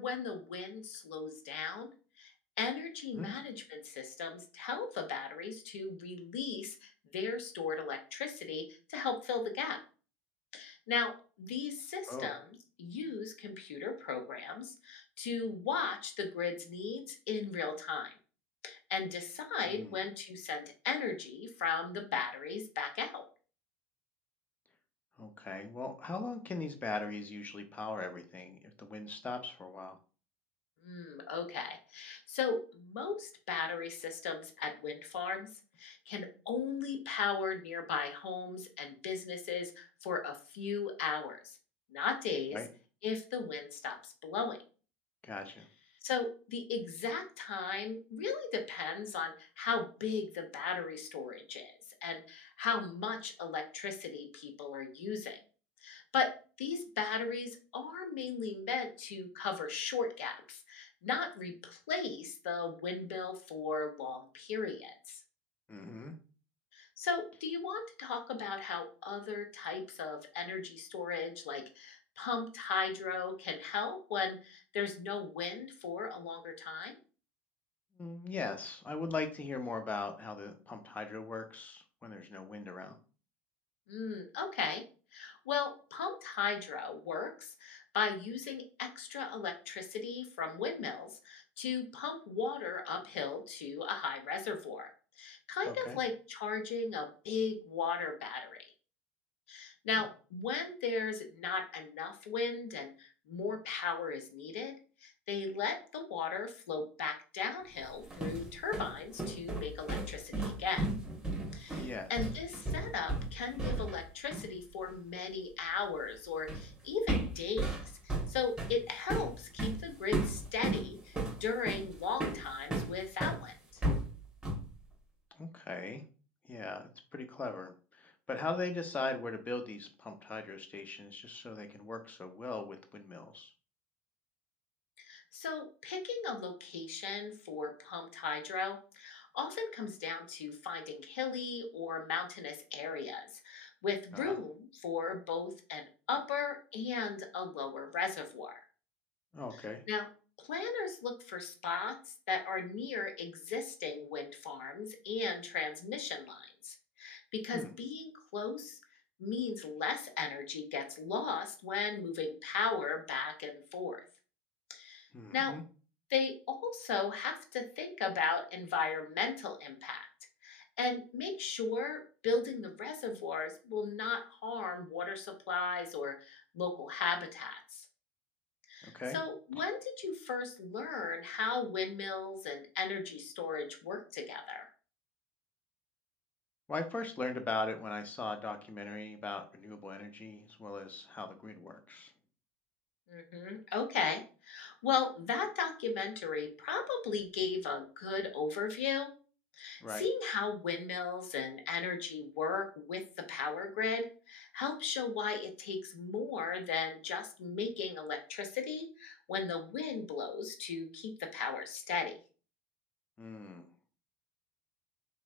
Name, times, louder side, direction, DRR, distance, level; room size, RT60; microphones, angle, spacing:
voice 1, 0.0-1.9 2.2-2.3 2.6-8.6 8.9-9.8 10.5-11.1 11.4-12.4 12.8-18.1 18.6-23.2 30.8-35.5 35.8-41.6 41.9-42.6 43.0-44.6 46.0-51.7 52.0-55.4 55.8-56.3 56.6-65.2 66.7-77.0 83.9-84.8 85.1-94.9 95.2-98.6 99.5-104.7 105.0-110.8 111.5-117.7 118.0-123.5 135.0-148.5 149.9-150.1 150.4-158.8 159.2-164.0 164.7-165.1 165.3-165.5 166.1-170.1 170.4-177.9 178.7-184.7 193.1-199.1 199.6-203.0 203.3-212.1, left 5 dB, 80° left, 6 dB, 0.6 m, -37 dB
voice 2, 19.7-20.0 25.2-30.0 42.5-42.7 45.2-45.7 65.7-66.1 77.9-83.0 95.6-96.0 111.7-112.3 125.3-126.0 126.4-133.5 144.1-144.3 149.3-149.8 157.5-157.7 165.1-165.6 178.8-179.2 186.7-192.1 199.8-200.1 213.2-213.7, left 3 dB, 25° left, 7 dB, 0.7 m, -40 dB
sound 1, 107.8-114.1 114.3-114.5 116.5-116.7 117.1-123.4 123.8-124.7, right 2 dB, 10° right, 1.4 m, -35 dB
3.9 x 3.0 x 2.4 m, 0.36 s
hypercardioid pair, 80°, 7 cm